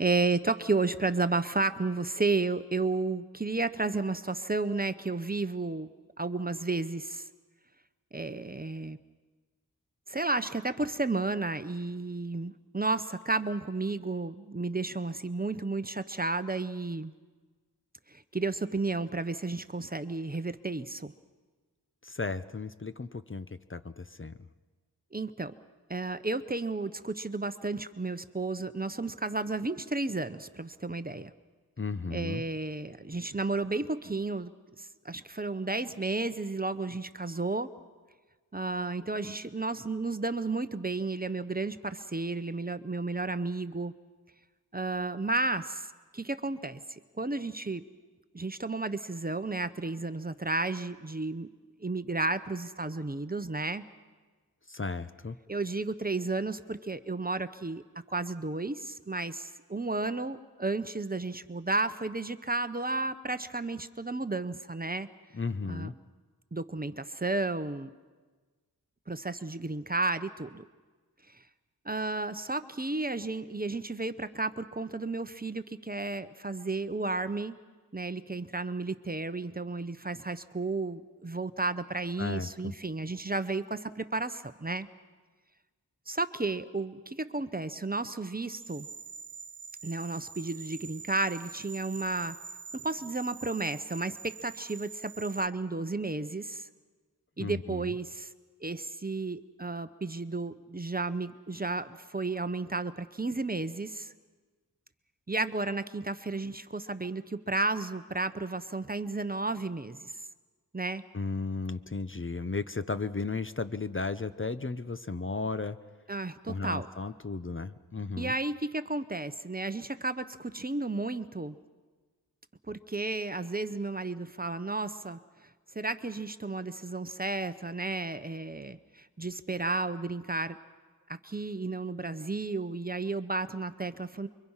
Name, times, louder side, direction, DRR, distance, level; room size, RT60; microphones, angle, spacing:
voice 1, 0.0-5.9 6.2-7.3 8.1-9.0 10.1-17.1 18.1-21.1 25.1-25.5 25.9-31.3 32.1-34.5 34.8-37.7 38.5-43.9 44.7-47.8 48.3-51.5 51.8-53.8 55.5-57.8 58.1-65.1 65.7-65.9 66.5-67.9 69.1-70.6 71.3-71.4 71.8-77.6 77.9-84.9 86.1-88.9 89.8-92.4 92.7-96.6 97.4-98.3 98.6-104.1 105.3-110.1 110.7-111.0 116.1-116.9 118.2-121.6 122.7-125.2 125.7-130.6 131.1-134.3, right 3 dB, 20° right, 12 dB, 0.9 m, -32 dB
voice 2, 22.0-24.4 31.8-32.4 54.7-55.4 65.3-65.9 82.2-82.7 97.4-97.9 111.1-115.8 116.5-118.3, left 4 dB, 30° left, 12 dB, 0.8 m, -35 dB
sound 1, 88.5-95.5, right 5 dB, 75° right, 0.9 m, -45 dB
29.0 x 23.5 x 5.7 m, 1.4 s
wide cardioid pair, 65°, 40 cm